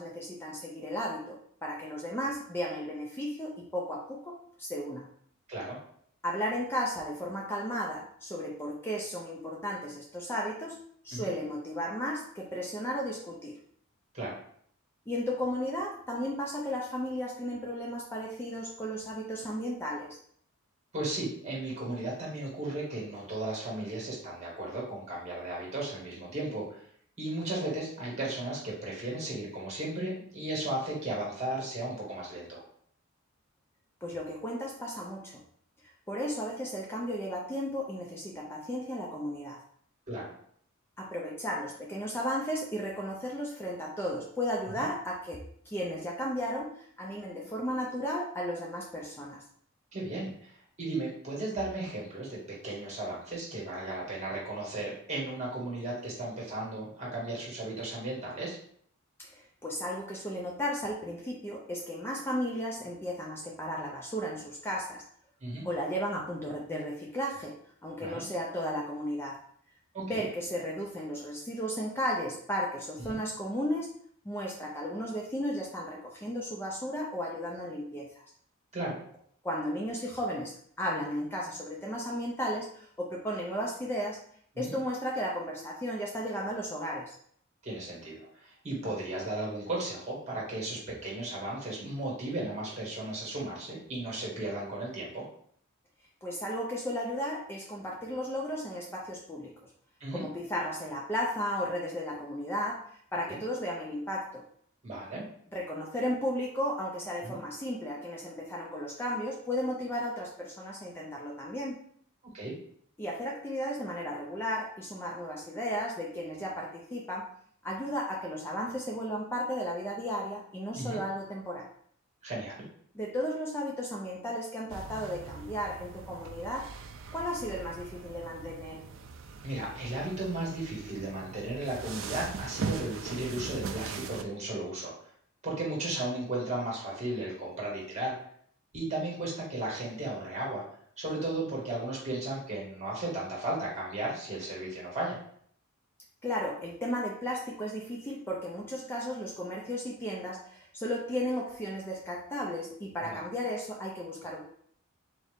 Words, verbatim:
necesitan seguir el hábito para que los demás vean el beneficio y poco a poco se unan. Claro. Hablar en casa de forma calmada sobre por qué son importantes estos hábitos suele uh-huh. motivar más que presionar o discutir. Claro. ¿Y en tu comunidad también pasa que las familias tienen problemas parecidos con los hábitos ambientales? Pues sí, en mi comunidad también ocurre que no todas las familias están de acuerdo con cambiar de hábitos al mismo tiempo. Y muchas veces hay personas que prefieren seguir como siempre y eso hace que avanzar sea un poco más lento. Pues lo que cuentas pasa mucho. Por eso a veces el cambio lleva tiempo y necesita paciencia en la comunidad. Claro. Aprovechar los pequeños avances y reconocerlos frente a todos puede ayudar a que quienes ya cambiaron animen de forma natural a las demás personas. ¡Qué bien! Y dime, ¿puedes darme ejemplos de pequeños avances que valga la pena reconocer en una comunidad que está empezando a cambiar sus hábitos ambientales? Pues algo que suele notarse al principio es que más familias empiezan a separar la basura en sus casas uh-huh. o la llevan a punto de reciclaje, aunque uh-huh. no sea toda la comunidad. Okay. Ver que se reducen los residuos en calles, parques o zonas uh-huh. comunes muestra que algunos vecinos ya están recogiendo su basura o ayudando en limpiezas. Claro. Cuando niños y jóvenes hablan en casa sobre temas ambientales o proponen nuevas ideas, esto uh-huh. muestra que la conversación ya está llegando a los hogares. Tiene sentido. ¿Y podrías dar algún consejo para que esos pequeños avances motiven a más personas a sumarse y no se pierdan con el tiempo? Pues algo que suele ayudar es compartir los logros en espacios públicos, uh-huh. como pizarras en la plaza o redes de la comunidad, para que todos vean el impacto. Vale. Reconocer en público, aunque sea de forma simple, a quienes empezaron con los cambios, puede motivar a otras personas a intentarlo también. Okay. Y hacer actividades de manera regular y sumar nuevas ideas de quienes ya participan ayuda a que los avances se vuelvan parte de la vida diaria y no solo uh-huh. algo temporal. Genial. De todos los hábitos ambientales que han tratado de cambiar en tu comunidad, ¿cuál ha sido el más difícil de mantener? Mira, el hábito más difícil de mantener en la comunidad ha sido reducir el uso de plásticos de un solo uso, porque muchos aún encuentran más fácil el comprar y tirar. Y también cuesta que la gente ahorre agua, sobre todo porque algunos piensan que no hace tanta falta cambiar si el servicio no falla. Claro, el tema del plástico es difícil porque en muchos casos los comercios y tiendas solo tienen opciones descartables y para cambiar eso hay que buscar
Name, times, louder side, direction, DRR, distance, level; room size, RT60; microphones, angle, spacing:
voice 1, 0.0-5.1 6.2-10.8 11.0-13.5 15.1-20.2 34.0-35.4 36.1-39.6 41.0-49.4 59.2-65.0 65.6-67.5 67.8-69.4 70.0-73.9 74.2-78.1 79.4-84.2 84.6-87.1 96.2-99.5 100.1-102.8 103.1-104.4 105.5-111.8 113.0-117.3 117.6-121.7 122.9-126.7 127.1-128.8 146.2-154.4, equal, 10° left, -2 dB, 0.4 m, -34 dB
voice 2, 20.9-26.8 27.2-32.6 40.1-40.3 44.7-44.8 49.9-58.6 65.4-65.7 68.0-68.2 69.9-70.3 73.0-73.2 78.7-79.0 84.5-84.7 87.6-95.2 100.0-100.2 103.3-103.4 104.8-105.3 107.2-107.4 112.3-112.6 120.7-121.0 122.2-122.6 129.4-134.9 135.4-138.2 138.7-140.6 141.0-145.2 153.0-153.2, right 2 dB, 35° right, -3 dB, 1.5 m, -35 dB
sound 1, 124.7-134.2, right 5 dB, 65° right, 0.4 m, -41 dB
3.7 x 2.6 x 3.4 m, 0.62 s
head